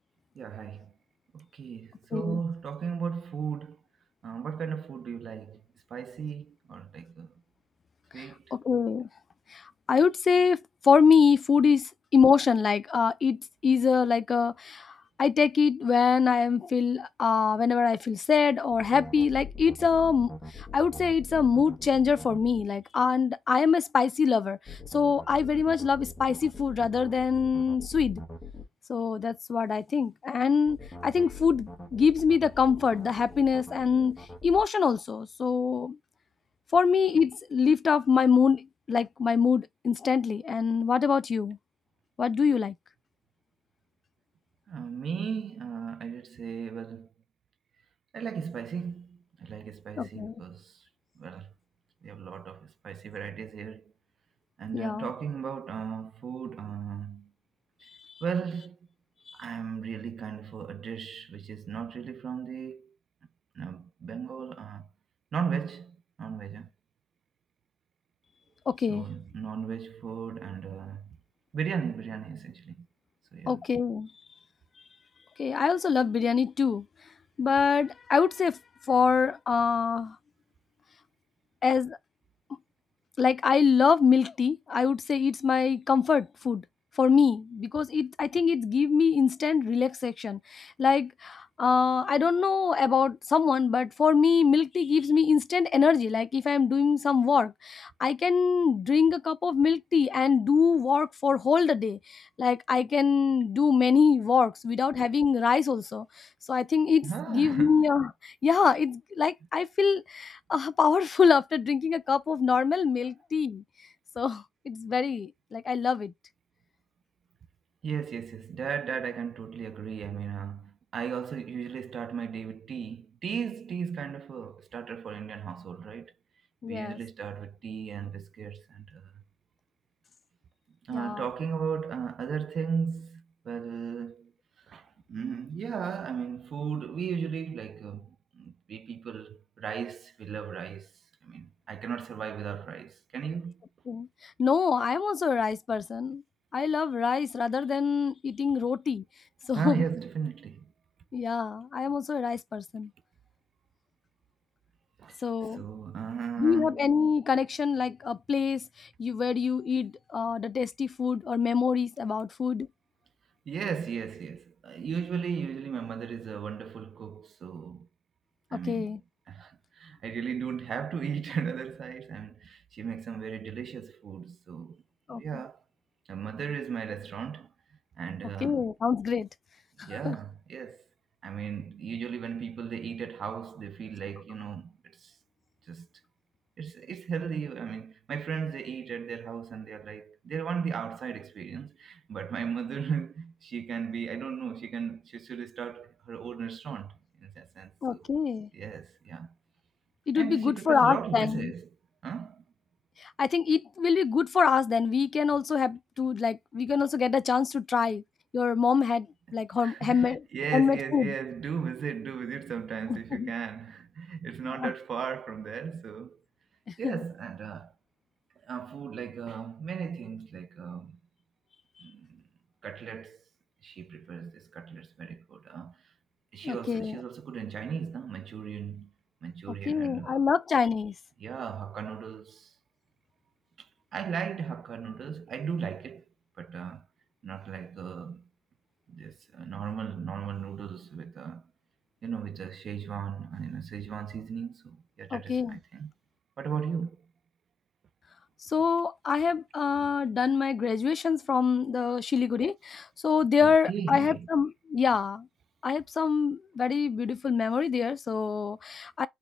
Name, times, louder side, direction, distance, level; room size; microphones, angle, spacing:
voice 1, 0.4-0.9 1.3-3.8 4.2-5.6 5.9-7.3 8.1-8.4 44.7-47.1 48.1-50.9 51.2-51.5 52.0-53.9 54.6-57.3 57.8-57.9 58.2-58.8 59.3-63.0 63.6-64.9 65.3-66.7 68.9-71.2 71.5-72.9 73.3-73.6 107.0-107.8 117.8-126.1 126.7-129.1 130.9-134.3 134.6-140.9 141.2-143.6 149.5-150.7 155.0-156.8 163.5-167.9 168.5-169.0 169.3-174.8 175.1-175.6 176.1-177.5 178.0-178.6 179.8-180.8 181.2-185.2 185.6-185.9 186.6-198.0 198.5-199.3 200.1-201.7 202.0-202.4 209.6-216.2 216.8-217.7 218.4-221.0 221.8-222.2 222.6-223.2 223.6-225.9 226.3-228.9 229.2-230.3 231.2-232.5 233.6-236.0 236.4-236.8 237.2-238.2 238.9-241.4 242.0-245.9 246.4-247.0 253.4-254.3, right 7 dB, 55° right, 0.3 m, -36 dB
voice 2, 2.1-2.4 8.2-9.1 9.5-9.6 9.9-14.9 15.2-28.2 28.9-30.8 31.0-34.2 34.4-36.0 36.7-41.6 42.2-42.7 50.0-50.3 54.7-55.1 68.7-69.1 73.5-74.1 75.4-76.9 77.4-78.6 78.9-80.2 81.6-82.0 83.2-86.6 87.0-113.6 114.2-116.1 126.6-127.0 130.9-131.2 143.9-144.1 144.4-146.2 146.5-149.0 149.5-149.8 151.1-152.9 155.2-155.6 156.4-162.7 168.5-169.0 175.1-175.4 178.4-179.3 179.8-180.2 197.8-198.5 200.1-201.5 203.0-208.0 208.3-209.1 209.3-210.2 210.5-211.1 212.9-213.3 214.6-214.7 216.8-217.0 226.4-227.0 229.5-230.9 245.1-245.6 248.4-255.3 255.6-259.1, left 6 dB, 45° left, 0.3 m, -25 dB
sound 1, 18.7-22.6 24.7-28.6 30.7-34.6, left 3 dB, 25° left, 1.0 m, -42 dB
4.1 x 2.2 x 3.3 m
cardioid pair, 90°, 0 cm